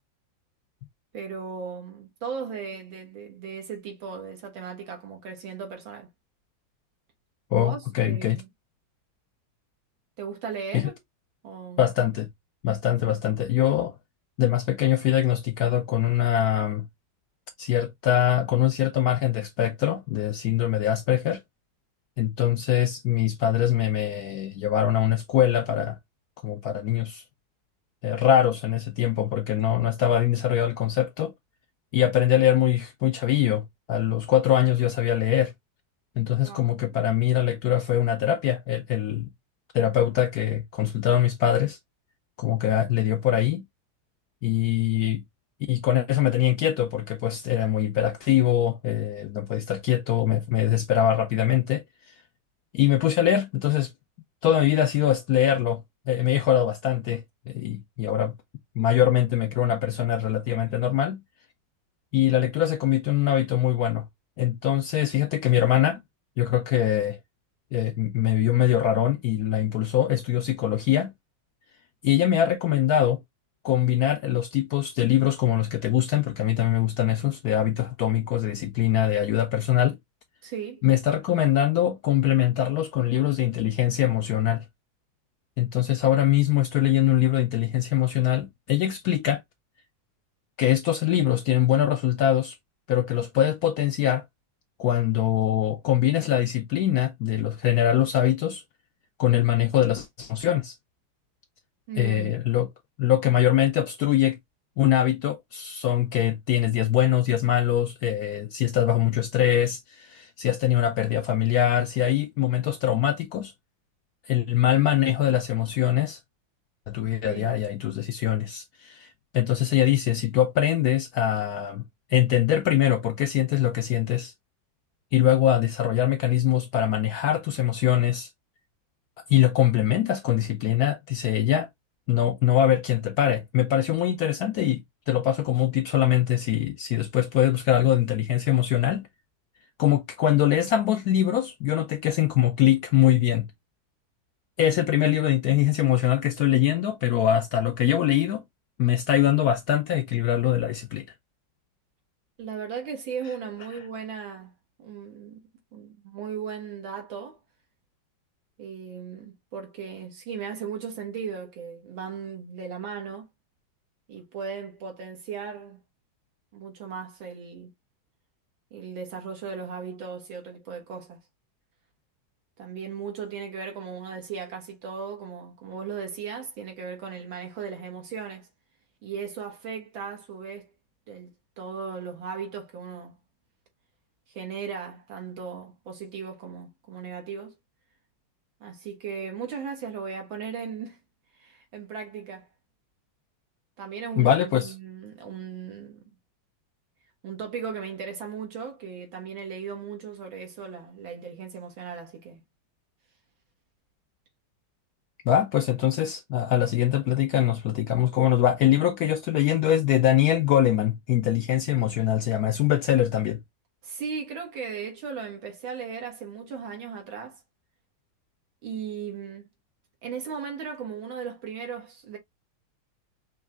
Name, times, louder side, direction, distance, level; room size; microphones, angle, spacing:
voice 1, 1.1-6.1 7.5-8.5 10.2-10.9 11.4-11.9 13.1-13.2 36.4-36.7 80.4-80.8 101.9-102.4 117.2-117.6 152.4-154.5 154.8-155.4 155.7-157.4 158.6-163.3 164.1-165.8 166.5-167.7 168.7-171.2 172.6-178.5 179.0-180.7 181.1-183.2 184.3-187.6 188.6-191.0 191.4-192.5 193.8-196.0 197.2-202.4 213.8-217.4 218.6-219.5 220.0-222.2, right 6 dB, 90° right, 2.2 m, -37 dB
voice 2, 7.5-8.4 10.7-10.9 11.8-12.3 12.6-13.9 14.4-16.9 17.6-21.4 22.2-26.0 26.4-27.2 28.0-31.3 31.9-35.5 36.2-39.3 39.7-41.8 42.4-43.6 44.4-45.2 45.7-51.8 52.7-53.9 54.4-55.8 56.1-58.3 58.8-61.2 62.1-64.1 64.4-66.0 66.4-67.2 67.7-71.1 72.0-73.2 73.6-80.0 80.8-84.6 85.6-89.4 90.6-92.6 92.9-94.2 94.8-98.6 99.2-100.8 102.0-102.7 103.0-104.4 104.8-113.5 114.3-116.2 116.9-121.8 122.1-124.3 125.1-128.3 129.3-131.7 132.1-139.0 139.8-143.5 144.6-148.4 148.8-151.0 194.2-194.7 205.3-213.4, left 12 dB, 75° left, 0.8 m, -23 dB
5.3 x 3.1 x 2.3 m
omnidirectional pair, 2.1 m